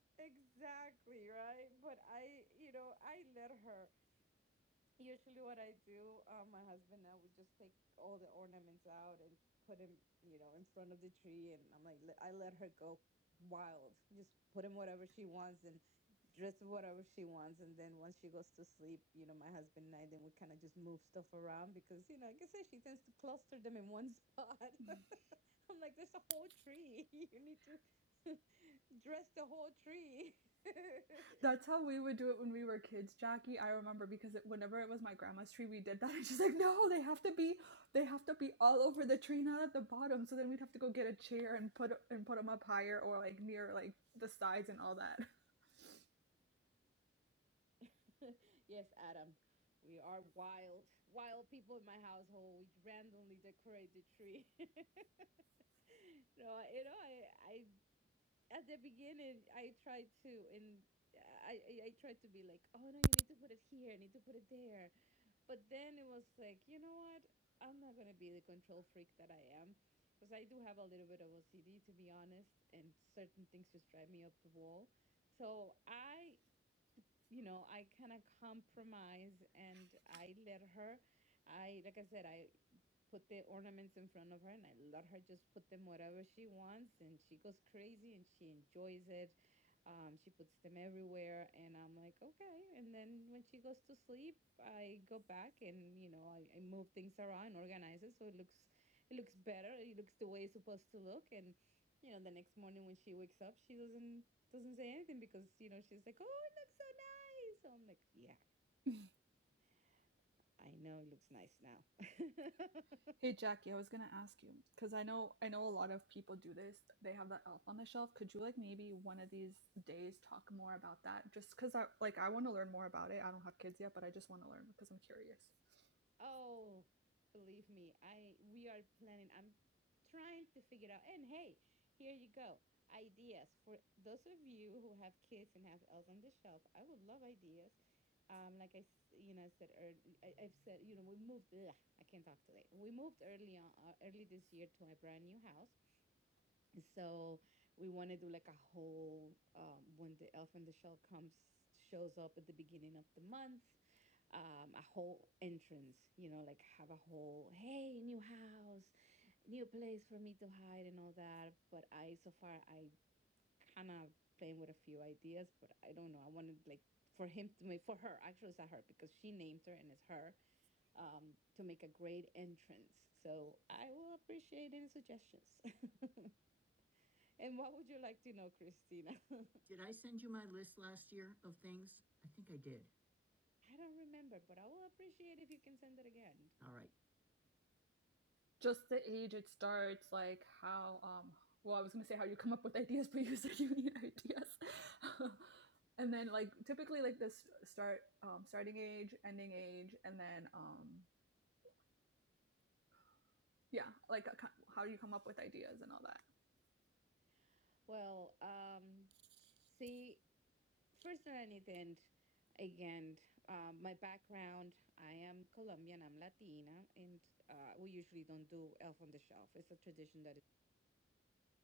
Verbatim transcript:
Exactly, right? But I, you know, I let her. Usually, what I do, uh, my husband and I would just take all the ornaments out and put them, you know, in front of the tree, and I'm like, le- I let her go wild, just put in whatever she wants and dress whatever she wants, and then once she goes to sleep, you know, my husband and I, then we kind of just move stuff around because, you know, like I said, she tends to cluster them in one spot. I'm like, there's a whole tree. You need to dress the whole tree. That's how we would do it when we were kids, Jackie. I remember because it, whenever it was my grandma's tree, we did that. And she's like, "No, they have to be, they have to be all over the tree, not at the bottom." So then we'd have to go get a chair and put and put them up higher or like near like the sides and all that. Yes, Adam. We are wild, wild people in my household. We randomly decorate the tree. No, you know, I, I at the beginning I tried to, and I, I, I tried to be like, oh no, you need to put it here, you need to put it there. But then it was like, you know what? I'm not gonna be the control freak that I am, because I do have a little bit of O C D, to be honest, and certain things just drive me up the wall. So I, you know, I kind of compromise and I let her. I, like I said, I put the ornaments in front of her and I let her just put them whatever she wants, and she goes crazy and she enjoys it. Um, she puts them everywhere, and I'm like, okay. And then when she goes to sleep, I go back and, you know, I, I move things around, organize it so it looks it looks better. It looks the way it's supposed to look, and you know, the next morning when she wakes up, she doesn't doesn't say anything because you know she's like, oh, it looks so nice. So I'm like, yeah, I know it looks nice now. Hey Jackie, I was gonna ask you because I know I know a lot of people do this. They have that elf on the shelf. Could you like maybe one of these days talk more about that? Just because I like I want to learn more about it. I don't have kids yet, but I just want to learn because I'm curious. Oh, believe me, I we are planning. I'm trying to figure out. And hey, here you go. Ideas for those of you who have kids and have elves on the shelf. I would love ideas. Um, like I, s- you know, I said early, I, I've said, you know, we moved. Ugh, I can't talk today. We moved early on, uh, early this year to a brand new house, so we want to do like a whole um, when the elf on the shelf comes shows up at the beginning of the month, um, a whole entrance, you know, like have a whole, hey, new house, new place for me to hide and all that. But I, so far, I kind of playing with a few ideas, but I don't know. I wanted like for him to make, for her, actually it's not her because she named her and it's her, um, to make a great entrance. So I will appreciate any suggestions. And what would you like to know, Christina? Did I send you my list last year of things? I think I did. I don't remember, but I will appreciate if you can send it again. All right. Just the age it starts, like how um well I was gonna say how you come up with ideas, but you said you need ideas. And then like typically like this start um starting age, ending age, and then um yeah, like how you come up with ideas and all that. Well, um, see, first than anything, again, um, my background, I am Colombian, I'm Latina, and uh, we usually don't do Elf on the Shelf. It's a tradition that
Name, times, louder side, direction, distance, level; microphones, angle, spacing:
voice 1, 0.2-3.9 5.0-7.7 8.0-9.4 9.7-13.0 13.4-16.0 16.3-27.8 28.2-31.5 47.8-49.3 49.8-55.3 55.9-57.8 58.5-60.8 61.1-63.2 63.7-67.3 67.6-69.7 70.2-74.9 75.3-76.4 77.3-82.8 83.1-104.2 104.5-108.4 109.6-110.1 110.6-113.2 126.2-126.9 127.3-129.6 130.0-132.6 132.9-138.0 138.3-141.8 142.1-146.0 146.7-163.0 163.6-166.8 167.1-176.3 176.9-179.5 183.6-186.5 207.3-209.1 209.7-210.2 210.9-220.4, right 1 dB, 40° right, 4.6 m, -56 dB
voice 2, 31.4-45.3 45.8-46.0 108.9-109.1 113.2-116.8 117.0-119.5 119.9-125.4 188.6-191.4 191.6-195.7 196.0-201.0 203.7-206.2, right 2 dB, 70° right, 2.6 m, -43 dB
voice 3, 179.7-182.9 186.6-186.9, equal, 10° right, 2.0 m, -56 dB
head